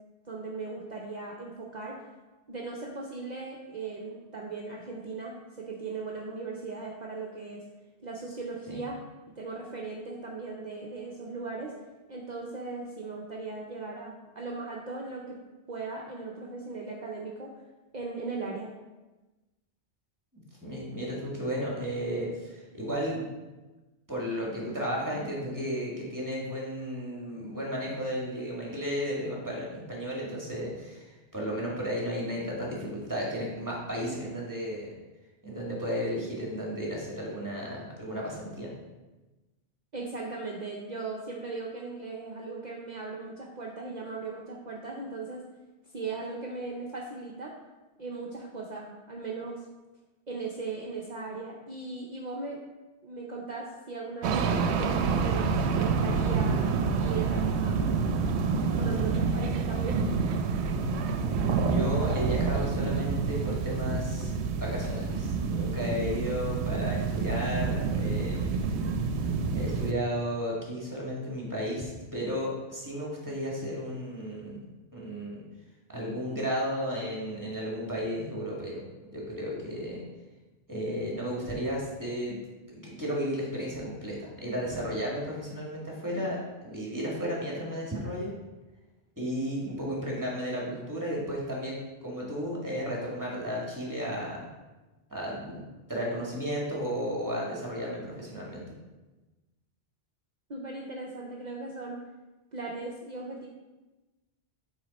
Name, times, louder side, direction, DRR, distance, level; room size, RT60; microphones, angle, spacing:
voice 1, 0.3-2.0 2.5-7.6 8.0-9.0 9.4-11.7 12.1-15.4 15.7-17.5 17.9-18.7 39.9-45.5 45.9-47.6 48.0-49.6 50.3-52.6 53.0-56.6 56.9-57.9 58.7-60.1 100.5-102.0 102.5-103.5, right 3 dB, 45° right, -1 dB, 0.8 m, -38 dB
voice 2, 20.3-23.2 24.1-31.1 31.3-34.9 35.4-38.7 61.5-68.4 69.5-74.6 74.9-75.4 75.9-78.8 79.1-80.0 80.7-82.4 82.7-88.3 89.2-94.5 95.1-95.6 95.9-98.6, equal, 15° right, -4 dB, 1.7 m, -33 dB
sound 1, 54.2-69.9, right 5 dB, 90° right, 0.9 m, -28 dB
8.1 x 4.1 x 4.1 m, 1.1 s
omnidirectional pair, 1.1 m